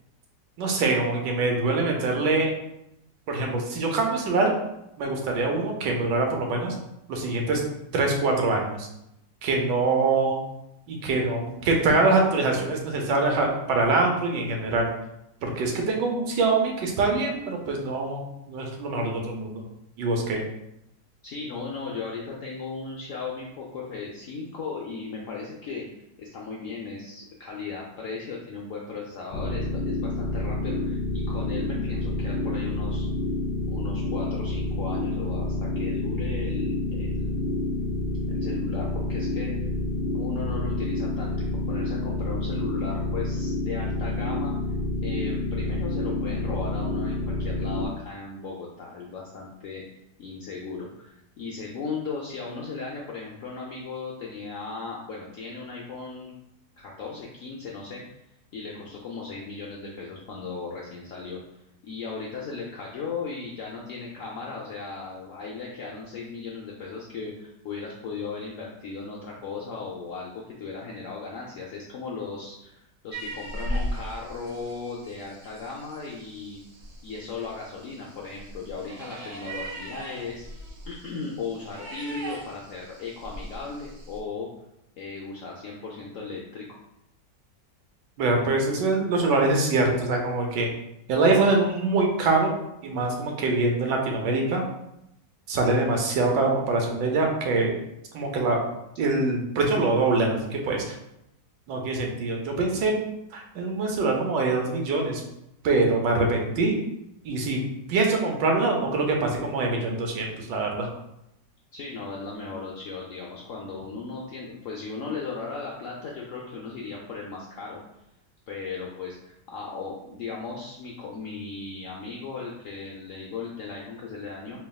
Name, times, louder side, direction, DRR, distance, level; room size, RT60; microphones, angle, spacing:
voice 1, 0.6-2.5 3.3-4.5 5.0-6.7 7.1-7.6 7.9-8.9 9.4-10.4 10.9-14.9 15.4-19.6 20.0-20.4 88.2-90.7 91.1-92.5 92.8-94.6 95.5-97.7 98.1-98.6 99.0-100.9 101.7-102.9 103.3-105.2 105.6-106.8 107.2-107.6 107.9-110.9, right 3 dB, 80° right, 1 dB, 1.4 m, -24 dB
voice 2, 21.2-33.1 33.7-37.4 38.3-39.5 40.1-41.3 41.7-44.5 45.0-49.8 50.2-56.3 56.8-58.0 58.5-76.6 77.0-80.4 80.9-84.5 85.0-86.7 111.7-117.8 118.5-124.6, left 4 dB, 75° left, -3 dB, 0.7 m, -37 dB
sound 1, 29.3-47.9, left 2 dB, 30° left, 0.9 m, -28 dB
sound 2, 73.1-84.2, equal, 55° right, 0.8 m, -38 dB
4.1 x 3.3 x 2.3 m, 0.85 s
omnidirectional pair, 1.9 m